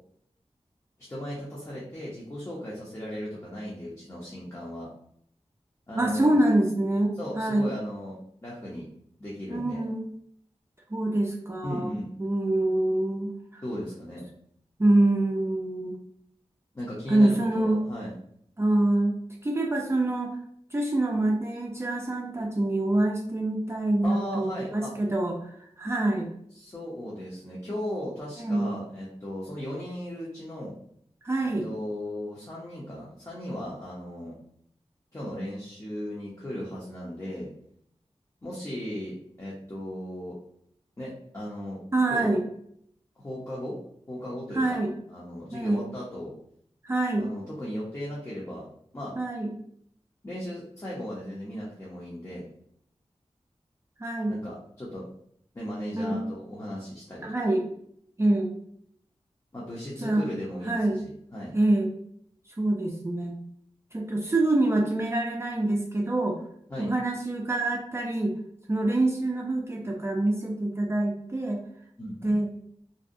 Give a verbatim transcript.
人前に立たされて自己紹介させられるとかないんで、うちの新刊は。ああ、そうなの、んですね。そう、すごいはい。あの、ラフにできうるんで。ん。そうですか。うんうん。うーん。どうですかね。うーん。なんか気にあの、なることは、その、はい。あー、できればその、女子のマネージャーさんたちにお会いしてみたいなああ、と思いはい。ますあ、けど、はい。そうですね。今日、確か、えええっと、そのよにんいるうちの、えっはい。と、さんにんかな？ さん 人は、あの、今日の練習に来るはずなんで、もし、えっと、ね、あの、今日、はい。放課後放課後というか、はい。あの、授業終わっええた後、はい。あの、特に予定なければ、まあ、はい。練習最後まで全然見なくてもいいんで、はい。なんか、ちょっと、ね、マネージャーはい。とお話ししたり、はい。ええまあ、部室じゃあ、来るでもいいではい。すし、はい。ええそうですね。ちょっとすぐには決められないんですけど、おはい。話伺ったり、その練習の風景とか見せていただいて、うんうん。で、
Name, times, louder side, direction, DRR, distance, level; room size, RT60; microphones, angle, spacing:
voice 1, 1.1-4.9 5.9-6.4 7.2-8.9 9.2-9.8 11.6-12.1 13.6-14.2 16.7-18.2 24.0-24.9 26.5-30.7 31.4-34.3 35.1-37.5 38.4-40.4 41.0-41.8 42.1-42.4 43.2-43.8 44.1-44.8 45.1-46.3 47.2-48.7 48.9-49.1 50.2-52.4 54.3-55.1 55.5-57.3 59.5-61.5 66.7-66.9 72.0-72.4, equal, 25° left, -7 dB, 0.6 m, -36 dB
voice 2, 6.0-7.7 9.5-10.0 10.9-11.9 12.2-13.6 14.8-16.0 17.1-17.8 18.6-19.2 19.4-20.4 20.7-25.4 25.8-26.3 28.4-28.7 31.2-31.7 41.9-42.4 44.5-44.9 45.5-45.9 46.8-47.3 49.2-49.5 54.0-54.4 55.9-56.1 57.2-57.6 58.2-58.5 60.0-60.3 60.7-61.0 61.5-61.9 62.6-63.4 63.9-66.4 66.8-68.3 68.7-71.6 72.2-72.5, right 2 dB, 25° right, 0 dB, 0.4 m, -25 dB
2.6 x 2.1 x 2.5 m, 0.69 s
wide cardioid pair, 85°, 11 cm